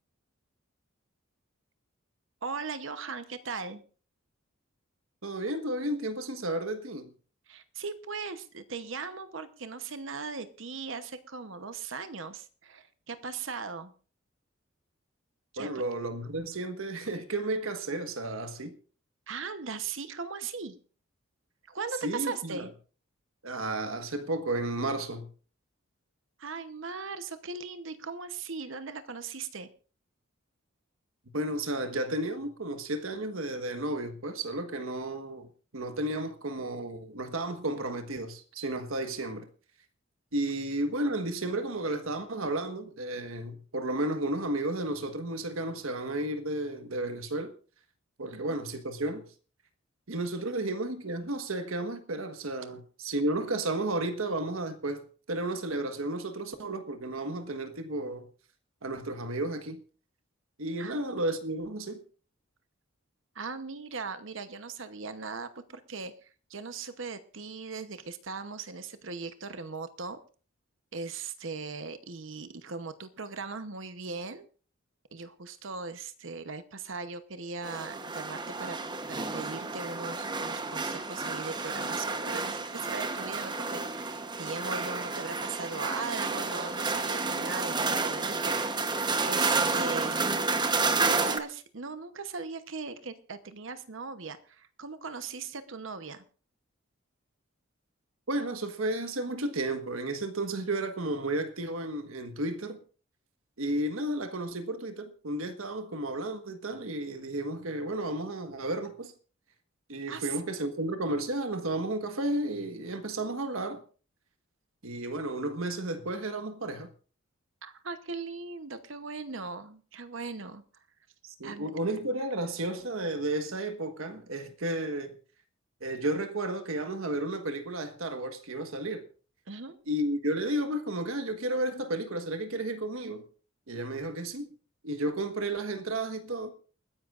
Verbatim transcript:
Hola Johan, ¿qué tal? Todo bien, todo bien, tiempo sin saber de ti. Sí, pues te llamo porque no sé nada de ti hace como dos años. ¿Qué ha pasado? ¿Qué, Bueno, por lo, qué? lo más reciente es que me casé, o sea, así. Anda, sí, ¿cómo así? ¿Cuándo te Sí, o sea, casaste? ah, hace poco, en marzo. Ay, marzo, qué lindo. ¿Y cómo así? ¿Dónde la conociste? Bueno, o sea, ya teníamos como siete años de, de novios, pues, solo que no, no teníamos como, no estábamos comprometidos, sino hasta diciembre. Y bueno, en diciembre como que le estábamos hablando, eh, por lo menos unos amigos de nosotros muy cercanos se van a ir de, de Venezuela, porque Ujú. bueno, situaciones. Y nosotros dijimos y que, no sé, ¿qué vamos a esperar? O sea, si no nos casamos ahorita, vamos a después tener una celebración nosotros solos, porque no vamos a tener tipo a nuestros amigos aquí. Y Ah, nada, lo decidimos así. ah, mira, mira, yo no sabía nada, pues porque yo no supe de ti desde que estábamos en ese proyecto remoto. Este, y, y como tú programas muy bien, yo justo, este, la vez pasada yo quería llamarte para, para pedirte unos, unos consejos ahí de programación para no sé qué será de tu vida, mejor te, te llamo yo, te habrá pasado algo, no, no sabes de nada y no me puedes ayudar. Este, nunca, s- no, nunca sabía que, que eh, tenías novia. ¿Cómo conociste a tu novia? Bueno, eso fue hace mucho tiempo. En ese entonces yo era como muy activo en, en Twitter. Y nada, la conocí por Twitter. Un día estábamos como hablando y tal, y dijimos que, bueno, vamos a, a vernos pues. Y Ah, fuimos que sea un centro comercial, nos tomamos un café y, y empezamos a hablar. Y bueno, unos meses después éramos pareja. ah, qué lindo, qué bueno, qué bueno. Sí, u- una historia graciosa de, de esa época es que eh, yo recuerdo que íbamos a ver una película de Star Wars que iba a salir. Ujú. Y yo le digo, pues como que, "Ah, yo quiero ver esta película, ¿será que quieres ir conmigo?" Y ella me dijo que sí. Y yo compré las entradas y todo.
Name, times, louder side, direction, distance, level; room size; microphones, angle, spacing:
voice 1, 2.4-3.8 7.5-13.9 15.5-15.7 19.3-20.8 21.7-22.7 26.4-29.7 48.3-48.6 60.8-61.0 63.3-70.2 70.9-74.5 75.1-78.8 79.1-88.9 89.2-90.4 90.9-96.2 110.1-110.7 117.6-120.6 121.4-121.7 129.5-129.8, right 4 dB, 65° right, 1.0 m, -39 dB
voice 2, 5.2-7.1 15.6-18.8 22.0-22.6 23.4-25.3 31.3-35.5 35.7-39.5 40.3-47.5 48.2-49.2 50.1-58.3 58.8-59.8 60.6-62.0 98.3-102.8 103.6-109.1 109.9-113.8 114.8-116.9 121.2-125.1 125.8-129.0 129.9-133.2 133.7-134.5 134.8-136.5, right 1 dB, 80° right, 1.4 m, -33 dB
sound 1, 77.6-91.4, right 3 dB, 20° right, 1.0 m, -30 dB
29.0 x 10.5 x 2.5 m
head